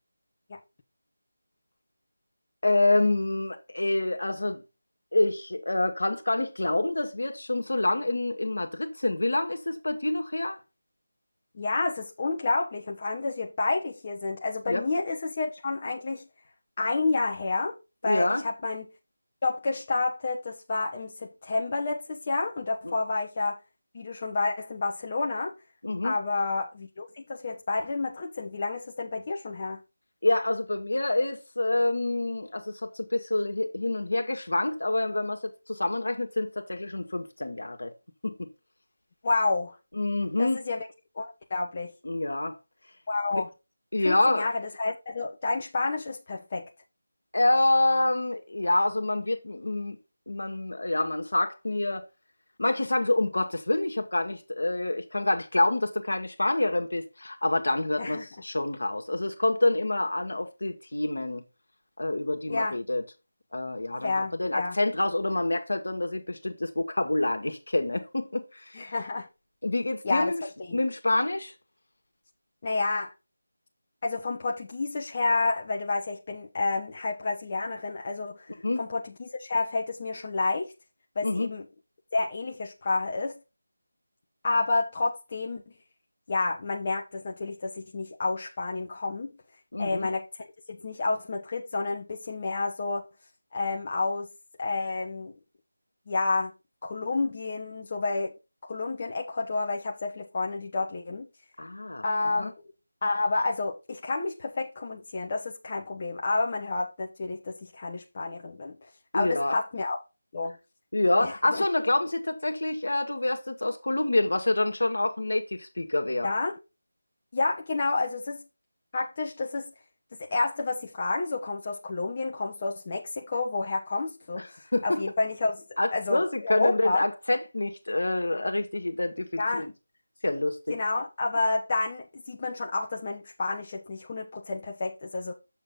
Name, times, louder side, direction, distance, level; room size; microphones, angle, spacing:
voice 1, 2.6-4.6 5.1-10.6 14.7-14.8 18.0-18.5 22.8-23.0 25.8-26.2 30.2-37.9 38.2-38.5 40.0-40.6 42.0-42.6 43.3-43.4 43.9-44.5 47.3-50.0 50.3-52.0 52.6-61.4 62.0-63.0 63.5-68.8 69.6-70.4 70.7-71.5 78.6-78.8 81.2-81.5 89.7-90.1 101.6-102.0 102.4-102.5 109.1-109.6 110.9-116.3 124.7-125.0 125.8-129.7 130.2-130.8, left 2 dB, 70° left, 1.7 m, -27 dB
voice 2, 11.5-16.2 16.8-17.8 18.0-18.8 19.4-23.6 23.9-25.5 26.0-29.8 39.2-39.8 40.4-40.8 41.1-41.9 43.1-43.5 44.0-46.7 58.0-58.2 62.5-62.8 64.0-64.7 68.7-69.3 70.0-70.3 70.7-70.8 72.6-73.1 74.0-78.5 78.8-80.7 81.2-81.6 82.1-83.4 84.4-85.6 86.3-89.3 89.8-90.2 90.7-93.0 93.5-94.3 94.6-95.3 96.1-96.5 96.8-98.3 98.6-101.3 102.0-102.7 103.0-108.8 109.1-110.0 110.3-110.6 111.2-111.3 111.6-111.7 116.2-116.6 117.3-118.4 118.9-119.7 120.3-124.4 124.8-125.6 125.9-127.0 129.4-129.7 130.7-135.3, left 3 dB, 35° left, 1.0 m, -29 dB
6.8 x 6.7 x 3.7 m
figure-of-eight pair, 165°, 0 cm